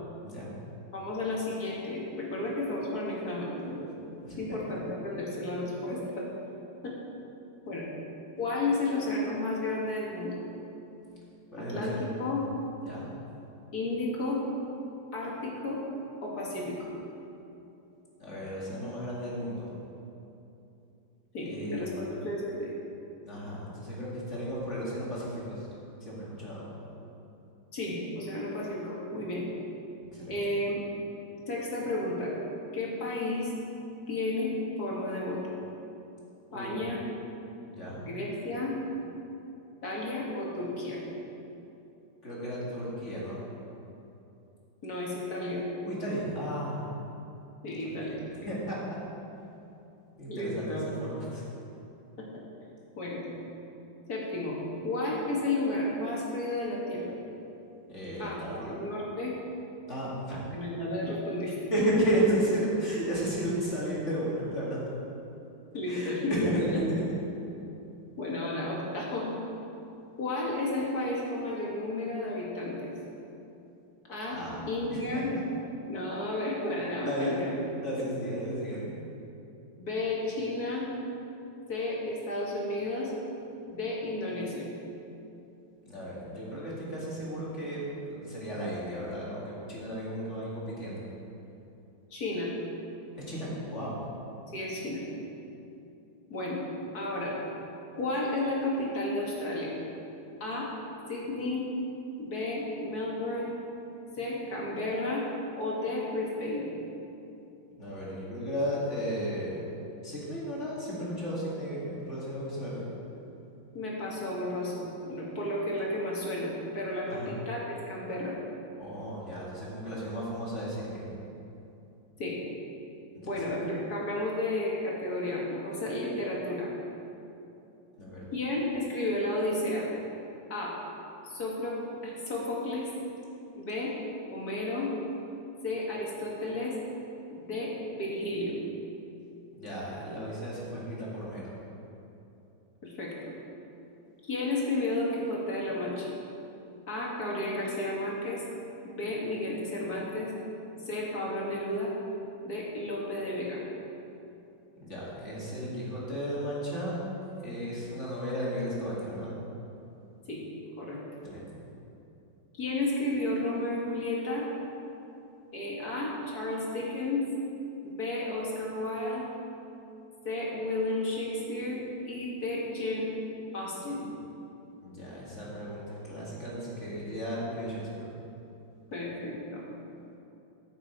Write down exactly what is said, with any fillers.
O sea, vamos a la siguiente. Recuerda que estamos para un examen, entonces es importante aprenderse la respuesta. Bueno, ¿cuál es el océano más grande del mundo? ¿Atlántico, ya. Índico, Ártico o Pacífico? A ver, el océano más grande del mundo. Sí, te respondo que ajá, entonces creo que estaríamos por el océano Pacífico, siempre he escuchado. sí, océano Pacífico. Muy bien. Excelente. Eh, sexta pregunta. ¿Qué país tiene forma de bota? ¿España, Ya. Grecia, Italia o Turquía? Creo que era Turquía, ¿no? No es Italia. Uy, Italia. Ah, Sí, Italia. interesante esa Listo. información. Bueno, séptimo. ¿Cuál es el lugar más frío de la Tierra? Eh, A. Italia. Polo Norte. Ah, Ah, bueno, ya le respondí. entonces ya sé si lo sabía, pero bueno, la verdad. Listo, listo. Bueno, ahora octavo. ¿Cuál es el país con mayor número de habitantes? A. Ah, India. No, a ver, espera, no, espérate. dale, dale, sigue, dale, sigue. B. China. C. Estados Unidos. D. Indonesia. A ver, yo creo que estoy casi seguro que sería la India, ¿verdad? Aunque China también no hay compitiendo. China. ¿Es China? Wow. Sí, es China. Bueno, ahora, ¿cuál es la capital de Australia? A. Sydney. B. Melbourne. C. Canberra o D. Brisbane. A ver, yo creo que era eh, Sydney, ¿no era? Siempre he escuchado Sydney relacionado con Australia. Me pasó, me pasó, por lo que es la que más suena, pero la Ah, capital es Canberra. oh, ya, entonces como que la ciudad más famosa de Sydney. Sí. Bueno, Interesante. cambiamos de categoría, vamos a literatura. A ver. ¿Quién escribió la Odisea? A. Sofro- Sófocles. B. Homero. C. Aristóteles. D. Virgilio. Ya, la Odisea se fue escrita por Homero. Perfecto. ¿Quién escribió Don Quijote de la Mancha? A. Gabriel García Márquez. B. Miguel de Cervantes. C. Pablo Neruda. D. Lope de Vega. Ya, es el Quijote de la Mancha, es una novela de Miguel Cervantes, ¿verdad? Sí, correcto. Excelente. ¿Quién escribió Romeo y Julieta? Eh, A. Charles Dickens. B. Oscar Wilde. C. William Shakespeare. Y D. Jane Austen. Ya, esa pregunta es clásica, así que diría William Shakespeare. Perfecto.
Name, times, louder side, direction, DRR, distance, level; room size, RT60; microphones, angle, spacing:
voice 1, 0.9-3.9 4.4-6.3 6.8-6.9 7.7-7.8 8.4-10.4 11.7-12.4 13.7-14.4 15.1-15.8 16.2-16.8 21.3-22.7 27.7-29.5 30.3-30.8 31.5-32.3 32.7-33.5 34.1-35.4 36.5-37.0 38.0-38.8 39.8-41.0 44.8-45.6 47.6-48.2 50.3-50.9 52.2-52.3 53.0-53.2 54.1-54.6 54.8-57.1 58.2-59.3 60.3-61.5 65.7-66.8 68.2-69.4 70.2-72.9 74.1-74.4 74.7-75.3 75.9-77.6 78.0-78.1 79.7-80.9 81.7-83.1 83.7-84.7 92.1-92.5 94.5-95.0 96.3-96.6 96.9-97.6 97.9-99.7 100.4-100.7 101.1-101.7 102.2-103.5 104.2-105.2 105.6-106.7 113.7-118.4 122.2-122.4 123.2-126.7 128.3-129.9 130.5-130.7 131.2-131.8 132.0-132.9 133.6-133.9 134.3-134.9 135.6-136.8 137.3-138.5 142.8-143.3 144.2-146.1 146.9-148.4 148.8-150.3 150.9-151.9 152.4-153.6 160.3-160.4 160.8-161.0 162.6-164.5 165.5-167.2 167.8-169.3 170.3-173.1 173.5-174.1 178.9-179.6, left 2 dB, 50° left, -4 dB, 2.3 m, -32 dB
voice 2, 11.5-12.4 12.8-13.1 18.2-19.7 21.4-22.1 23.2-25.6 26.0-26.7 30.1-30.4 36.5-36.8 37.7-38.0 42.2-43.4 45.8-46.8 47.8-48.8 50.2-51.4 57.9-58.8 59.9-60.4 61.7-64.8 65.8-67.0 74.3-74.6 74.9-75.2 77.0-77.4 77.8-78.9 85.8-87.8 88.2-91.0 93.1-94.0 107.8-109.6 110.0-112.9 117.1-117.3 118.8-121.1 128.0-128.3 139.5-141.5 154.8-157.0 157.4-159.3 161.2-161.4 174.8-178.1, equal, 35° left, -7 dB, 2.6 m, -34 dB
14.0 x 7.1 x 4.6 m, 2.8 s
omnidirectional pair, 2.1 m